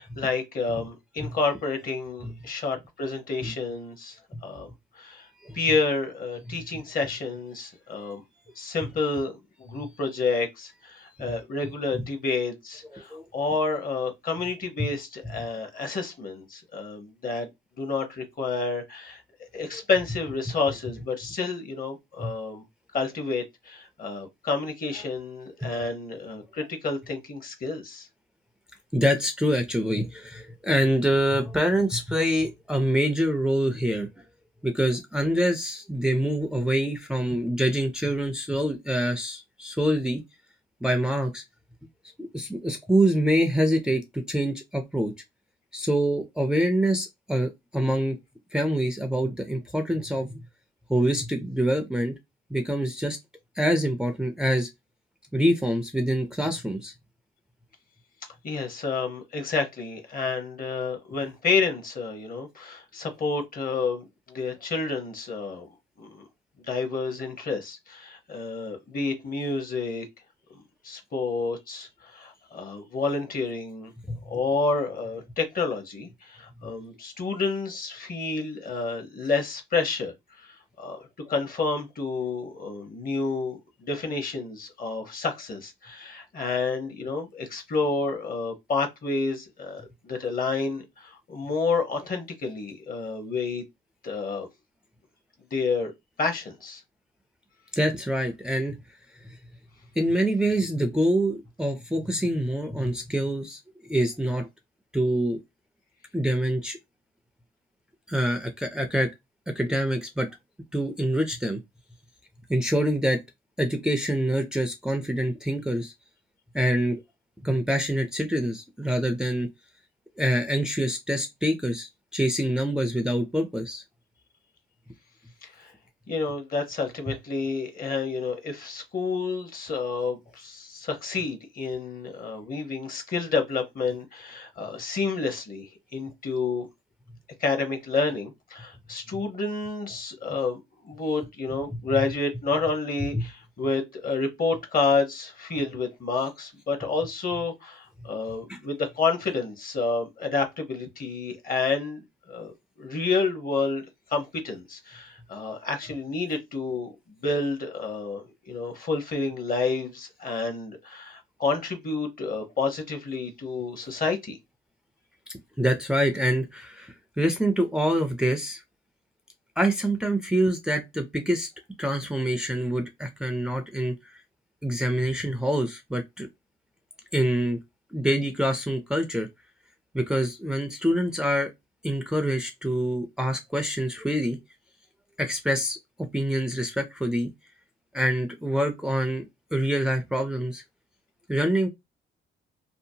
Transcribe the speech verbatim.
like um, incorporating short presentations, um, peer uh, teaching sessions, um, simple group projects, uh, regular debates, or uh, community based uh, assessments um, that do not require expensive resources but still you know um, cultivate uh, communication and uh, critical thinking skills. That's true, actually. And uh, parents play a major role here because unless they move away from judging children sol- uh, s- solely by marks, s- schools may hesitate to change approach. So, awareness uh, among families about the importance of holistic development becomes just as important as reforms within classrooms. Yes, um, exactly. And uh, when parents, uh, you know, support uh, their children's uh, mm, diverse interests, uh, be it music, um, sports, uh, volunteering, or uh, technology, um, students feel uh, less pressure uh, to conform to um, new definitions of success and you know explore uh, pathways uh, that align more authentically uh, with uh, their passions. That's right. And in many ways, the goal of focusing more on skills is not to diminish uh, aca- aca- academics but to enrich them, ensuring that education nurtures confident thinkers and compassionate citizens rather than uh, anxious test takers chasing numbers without purpose. You know that's ultimately uh, you know if schools uh, succeed in uh, weaving skill development uh, seamlessly into academic learning, students uh, would you know graduate not only with uh, report cards filled with marks but also uh, with the confidence, uh, adaptability, and uh, real world competence uh, actually needed to build uh, you know fulfilling lives and contribute uh, positively to society. That's right. And listening to all of this, I sometimes feels that the biggest transformation would occur not in examination halls but in daily classroom culture because when students are encouraged to ask questions freely, express opinions respectfully, and work on real life problems, learning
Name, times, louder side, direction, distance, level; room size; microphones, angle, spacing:
voice 1, 0.0-4.2 4.4-4.7 5.0-5.3 5.5-8.2 8.6-9.3 9.6-17.5 17.8-19.2 19.5-22.6 22.9-28.1 58.4-65.7 66.0-66.2 66.7-70.1 70.8-73.9 74.3-80.1 80.4-93.6 94.0-94.5 95.5-95.9 96.2-96.8 125.4-125.7 126.1-136.7 137.4-152.5 152.8-157.0 157.2-164.4, left 4 dB, 45° left, 1.0 m, -29 dB
voice 2, 12.9-13.2 14.8-14.9 19.7-19.8 22.2-22.3 25.6-25.7 28.9-34.1 34.6-40.2 40.8-41.4 42.2-45.1 45.7-48.2 48.5-50.4 50.9-52.1 52.5-53.2 53.6-54.7 55.3-56.9 74.1-74.2 97.7-98.8 99.2-99.4 100.0-103.6 103.9-104.5 104.9-105.4 106.1-106.8 108.1-109.1 109.6-110.3 110.7-111.6 112.5-113.2 113.6-115.9 116.5-117.0 117.4-119.5 120.2-123.8 141.7-141.8 143.1-143.2 148.5-148.6 165.6-168.6 169.6-171.5 171.8-174.0 174.6-176.3 177.1-177.6 177.9-179.3 179.9-181.5 181.8-184.4 185.2-185.8 186.1-187.3 187.9-190.6 191.3-191.7, equal, 5° right, 0.4 m, -25 dB
2.8 x 2.0 x 2.7 m
cardioid pair, 90°, 20 cm